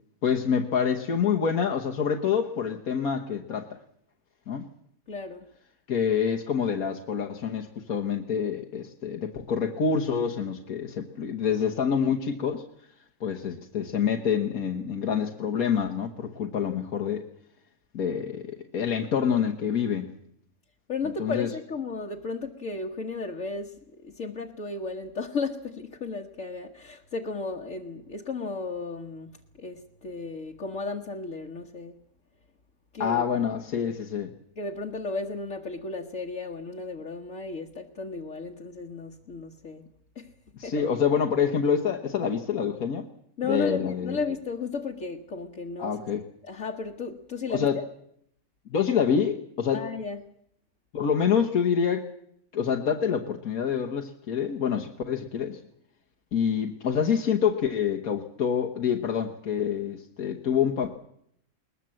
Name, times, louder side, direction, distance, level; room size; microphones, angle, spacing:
voice 1, 0.2-3.8 4.5-4.6 5.9-12.6 13.2-17.2 17.9-20.1 21.2-21.5 33.0-34.3 40.6-43.1 43.5-44.2 45.8-46.2 47.5-47.8 48.7-49.8 50.9-52.1 52.5-55.6 56.3-60.9, left 7 dB, 75° left, 1.7 m, -27 dB
voice 2, 5.1-5.5 20.9-29.3 29.6-32.0 32.9-33.4 33.8-33.9 34.5-39.9 40.1-40.3 40.6-40.9 43.4-46.0 46.4-47.9 49.7-50.2, left 4 dB, 60° left, 1.8 m, -34 dB
21.0 x 21.0 x 7.6 m
omnidirectional pair, 1.5 m